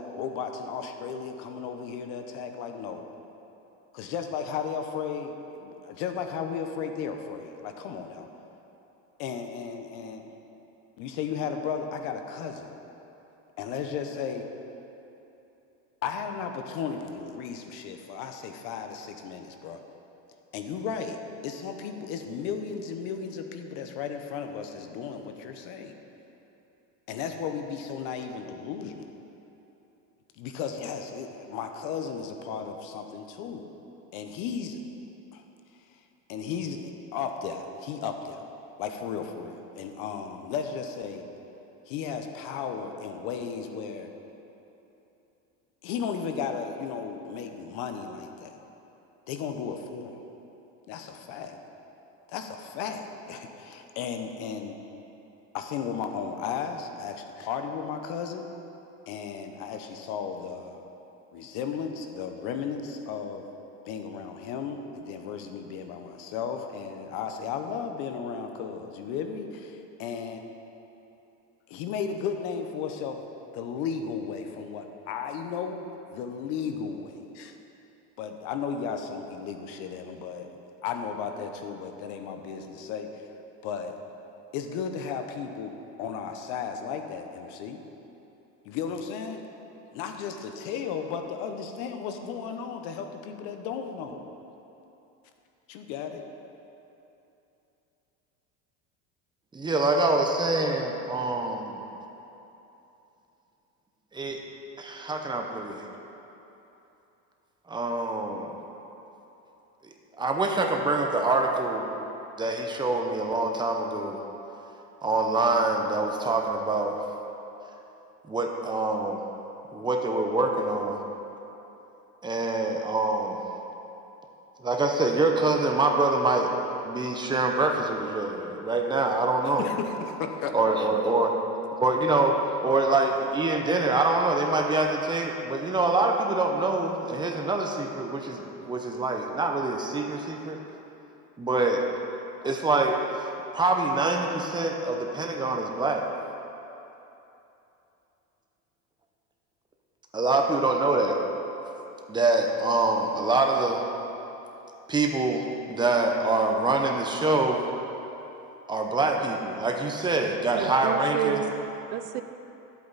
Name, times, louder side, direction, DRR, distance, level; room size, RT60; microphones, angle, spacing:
voice 1, 0.0-3.1 3.9-8.3 9.2-10.3 11.0-12.8 13.6-14.5 16.0-19.8 20.5-25.9 27.1-29.1 30.4-33.7 34.1-34.8 35.3-35.4 36.3-38.5 38.8-41.3 41.9-44.1 45.8-48.6 49.3-50.2 50.9-51.6 52.3-54.8 55.5-58.5 59.1-60.9 61.3-63.4 63.8-70.4 71.7-73.2 73.5-75.9 76.1-77.5 78.2-80.5 80.8-83.3 83.6-84.0 84.5-85.7 86.0-87.8 88.6-89.4 89.9-94.2 95.7-96.2 129.6-130.8, left 6 dB, 65° left, 6 dB, 0.9 m, -34 dB
voice 2, 99.5-101.8 104.1-104.4 104.8-105.8 107.7-108.5 110.2-111.9 112.4-114.2 115.0-117.0 118.3-119.2 119.7-121.0 122.2-123.5 124.6-126.5 126.8-129.7 130.5-131.3 131.8-140.6 141.4-141.8 142.4-143.3 143.5-146.0 150.1-151.2 152.1-153.8 154.9-157.7 158.7-161.4, right 2 dB, 15° right, 2 dB, 0.7 m, -25 dB
voice 3, 160.5-162.2, right 10 dB, 65° right, 11 dB, 0.6 m, -30 dB
11.0 x 8.3 x 4.1 m, 3.0 s
supercardioid pair, 135°, 35 cm